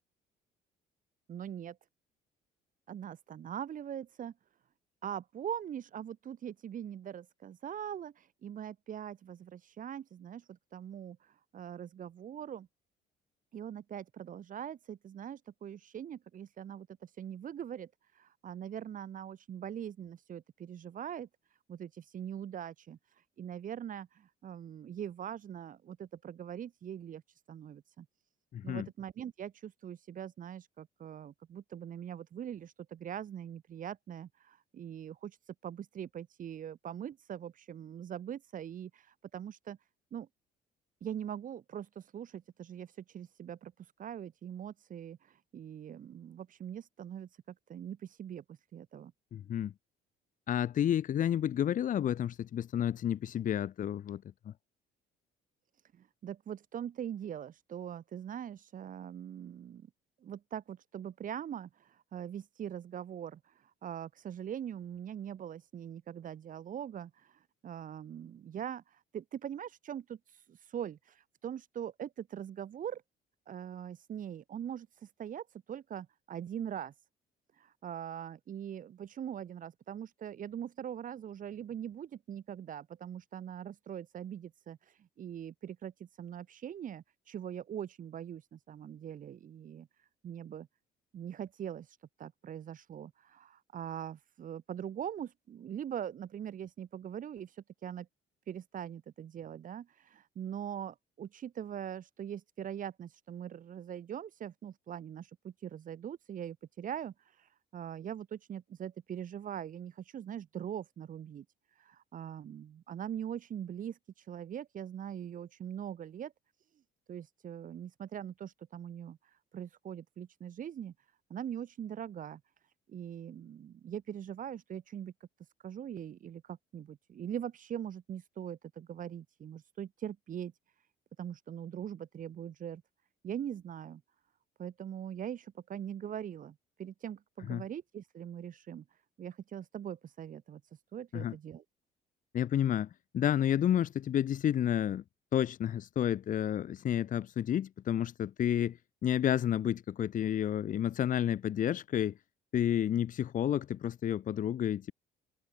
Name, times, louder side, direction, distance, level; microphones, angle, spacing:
voice 1, 1.3-1.8 2.9-4.3 5.0-12.7 13.5-21.3 21.7-28.1 28.6-39.8 40.1-40.3 41.0-49.1 55.9-59.9 60.2-73.0 73.5-76.9 77.5-90.7 91.1-98.1 98.5-111.5 111.7-116.3 117.1-120.9 121.3-125.1 125.4-130.5 131.2-132.8 133.2-134.0 134.6-141.6, right 9 dB, 50° right, 7.4 m, -42 dB
voice 2, 28.5-28.9 49.3-49.7 50.5-54.5 137.5-137.6 141.1-141.3 142.3-145.0 145.3-152.1 152.5-154.9, left 10 dB, 50° left, 1.6 m, -30 dB
cardioid pair, 110°, 17 cm